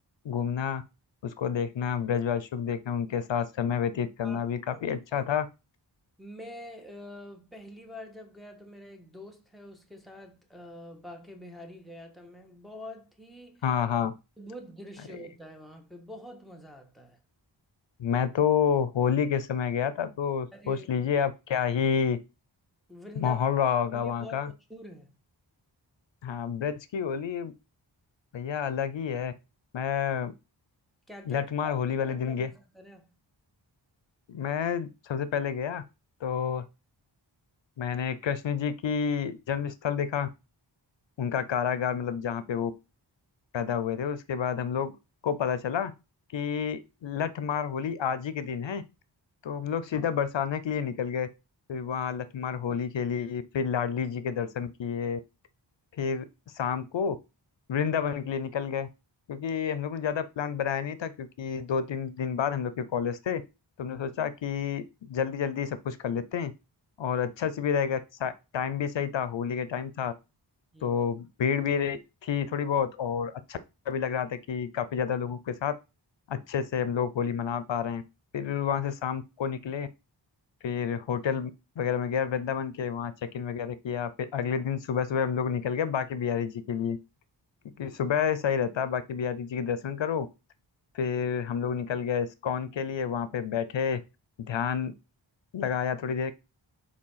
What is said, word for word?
घूमना, उसको देखना, ब्रजवासुक देखना, उनके साथ समय व्यतीत करना भी काफ़ी अच्छा था। मैं अ, पहली बार जब गया तो मेरा एक दोस्त है उसके साथ अ, बांके बिहारी गया था मैं। बहुत ही हाँ, हाँ। अद्भुत दृश्य अरे! होता है वहाँ पे, बहुत मज़ा आता है। मैं तो होली के समय गया था, तो अरे सोच लीजिए आप क्या ही माहौल वृंदावन रहा की होगा होली वहाँ बहुत का। मशहूर है। हाँ, ब्रज की होली भैया अलग ही है। मैं क्या क्या लठमार किया होली वाले क्या क्या दिन गए। मजा करे आप? मैं सबसे पहले गया तो मैंने कृष्ण जी की जन्म स्थल देखा, उनका कारागार मतलब जहाँ पे वो पैदा हुए थे। उसके बाद हम लोग को पता चला कि लठमार होली आज ही के दिन है, तो हम लोग सीधा बरसाने के लिए निकल गए। फिर वहाँ लठमार होली खेली, फिर लाडली जी के दर्शन किए, फिर शाम को वृंदावन के लिए निकल गए, क्योंकि हम लोग ने ज़्यादा प्लान बनाया नहीं था, क्योंकि दो तीन दिन बाद हम लोग के कॉलेज थे, तो हमने सोचा कि जल्दी जल्दी सब कुछ कर लेते हैं और अच्छा से भी रहेगा। टाइम भी सही था, होली का टाइम था, तो हम्म। भीड़ भी रही- थी थोड़ी बहुत, और अच्छा भी लग रहा था कि काफ़ी ज़्यादा लोगों के साथ अच्छे से हम लोग होली मना पा रहे हैं। फिर वहाँ से शाम को निकले, फिर होटल वगैरह में गया वृंदावन के, वहाँ चेक इन वगैरह किया। फिर अगले दिन सुबह सुबह हम लोग निकल गए बांके बिहारी जी के लिए, क्योंकि सुबह सही रहता है, बांके बिहारी जी के दर्शन करो। फिर हम लोग निकल गए इस्कॉन के लिए, वहाँ पे बैठे, ध्यान लगाया थोड़ी देर,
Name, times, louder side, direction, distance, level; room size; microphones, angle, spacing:
voice 1, 0.2-0.8 1.2-5.5 13.6-14.1 18.0-22.2 23.2-24.5 26.2-27.5 28.3-29.3 29.7-30.3 31.3-32.5 34.3-35.8 36.2-36.6 37.8-40.3 41.2-42.7 43.5-45.0 45.2-45.9 46.3-48.8 49.4-51.3 51.7-55.2 56.0-56.2 56.5-57.2 57.7-58.9 59.3-63.4 63.8-66.5 67.0-70.1 70.8-73.6 73.9-75.7 76.3-78.0 78.3-79.9 80.6-81.5 81.8-87.0 87.8-90.3 90.9-94.0 94.4-94.9 95.5-96.3, left 7 dB, 75° left, 0.6 m, -29 dB
voice 2, 4.2-5.3 6.2-13.6 14.4-17.2 20.5-21.1 22.9-23.4 23.8-25.1 31.1-31.8 32.1-33.1 52.7-52.8 70.7-71.0, left 1 dB, ahead, 1.4 m, -46 dB
5.1 x 4.2 x 5.5 m
wide cardioid pair, 95°, 45 cm